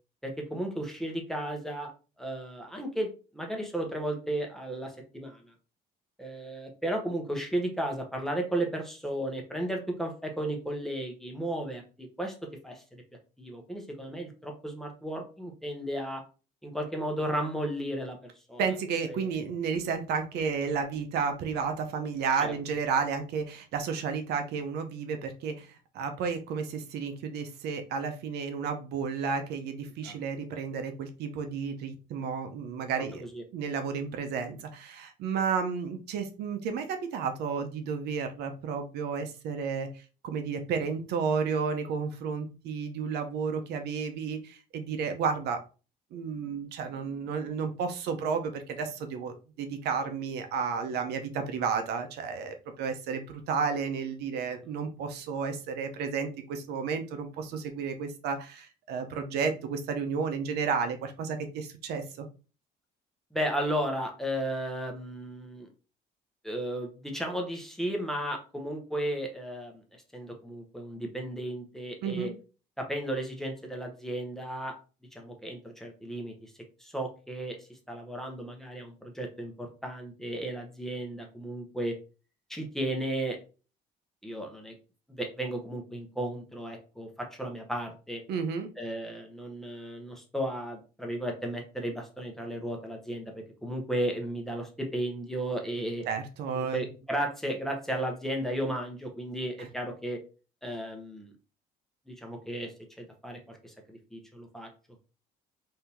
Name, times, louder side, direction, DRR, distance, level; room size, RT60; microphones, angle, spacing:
voice 1, 0.2-1.9 2.2-5.4 6.2-12.3 12.6-13.0 13.4-16.2 16.6-18.6 19.1-19.3 22.4-22.5 30.0-30.2 33.2-33.4 63.3-65.7 66.4-69.8 70.1-72.3 72.8-74.7 75.1-76.5 76.8-81.9 82.5-83.4 84.2-84.7 85.1-88.2 88.8-96.0 96.5-100.2 100.6-101.3 102.1-104.7, right 1 dB, ahead, 2 dB, 0.9 m, -34 dB
voice 2, 18.6-33.2 33.5-45.6 46.1-62.3 72.0-72.3 88.3-88.7 96.1-96.9, right 5 dB, 75° right, 7 dB, 0.6 m, -32 dB
3.5 x 2.7 x 2.9 m, 0.34 s
cardioid pair, 110°, 17 cm